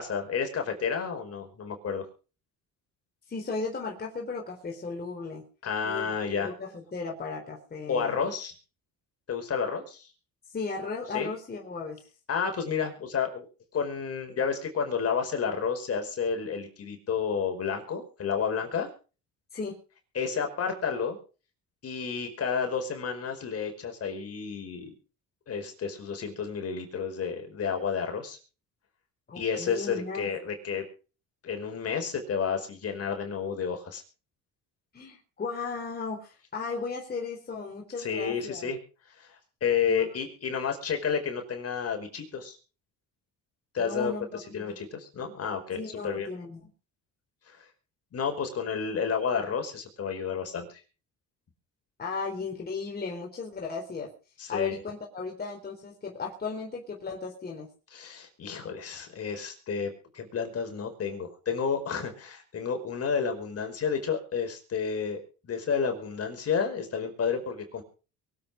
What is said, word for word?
sea, ¿eres cafetera o no? No me acuerdo. Sí, soy de tomar café, pero café soluble. Ah, Y tengo ya. cafetera para ¿O café. arroz? ¿Te gusta el arroz? Sí, arroz, arroz ¿Sí? sí hago a veces. Ah, pues mira, o sea, con, ya ves que cuando lavas el arroz se hace el, el liquidito blanco, el agua blanca. Sí, Ese apártalo y cada dos semanas le echas ahí este, sus doscientos mililitros de, de agua de arroz. Y ok, ese es el que, nice. de que en un mes se te va así llenar de nuevo de hojas. ¡Guau! Ay, voy a hacer eso. Muchas Sí, sí, gracias. sí. Eh, Yo, y, y nomás chécale que no tenga bichitos. ¿Te has no, dado no, cuenta no si tiene tiene. bichitos? ¿No? Ah, ok, Sí, no, súper no bien. tiene. No, pues con el, el agua de arroz eso te va a ayudar bastante. Ay, increíble, muchas gracias. A ver, y Sí. cuéntame ahorita entonces, ¿qué, actualmente qué plantas tienes? Híjoles, este, ¿qué plantas no tengo? Tengo, tengo una de la abundancia. De hecho, este, de esa de la abundancia está bien padre porque com-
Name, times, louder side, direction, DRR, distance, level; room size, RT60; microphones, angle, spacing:
voice 1, 0.0-2.0 5.6-6.5 7.9-8.5 9.3-10.1 11.1-11.3 12.3-13.4 13.7-18.9 20.1-21.2 21.8-24.9 25.5-28.4 29.3-30.8 31.4-34.0 38.0-38.8 39.2-42.6 43.7-46.3 47.5-47.6 48.1-50.8 54.4-54.8 57.9-67.8, left 6 dB, 45° left, 5 dB, 5.1 m, -31 dB
voice 2, 3.3-5.4 5.8-8.2 10.5-12.1 19.5-19.7 29.3-30.3 34.9-38.7 39.9-40.1 43.8-44.7 45.7-46.7 52.0-54.1 54.5-57.7, left 4 dB, 25° left, 0 dB, 4.1 m, -36 dB
23.5 x 8.5 x 5.2 m, 0.36 s
cardioid pair, 105°, 35 cm